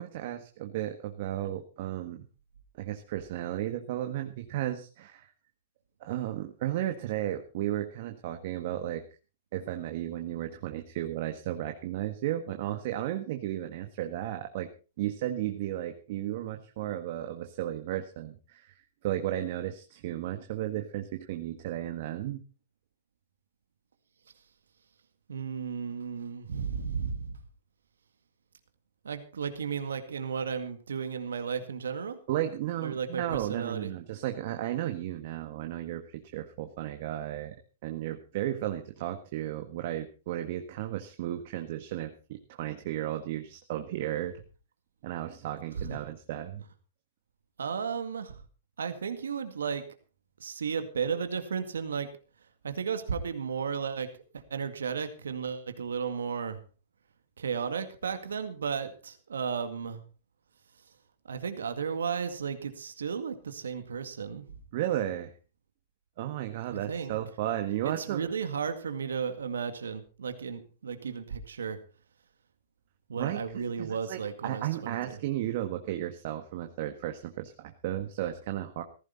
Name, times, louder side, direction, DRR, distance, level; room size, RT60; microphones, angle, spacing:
voice 1, 0.0-2.2 2.8-5.3 6.0-9.0 9.5-14.7 15.0-22.4 32.3-37.5 37.8-44.3 45.0-46.6 64.7-65.3 66.2-68.3 73.1-78.8, right 13 dB, 55° right, 6 dB, 1.7 m, -34 dB
voice 2, 25.3-27.4 29.0-32.2 32.8-33.9 45.8-46.0 47.6-48.4 48.8-49.8 50.4-52.1 52.6-56.6 57.4-60.0 61.3-64.4 66.7-67.2 67.8-71.8 73.1-75.2, right 6 dB, 90° right, 9 dB, 2.0 m, -34 dB
15.5 x 14.5 x 4.2 m, 0.34 s
hypercardioid pair, 125°, 0 cm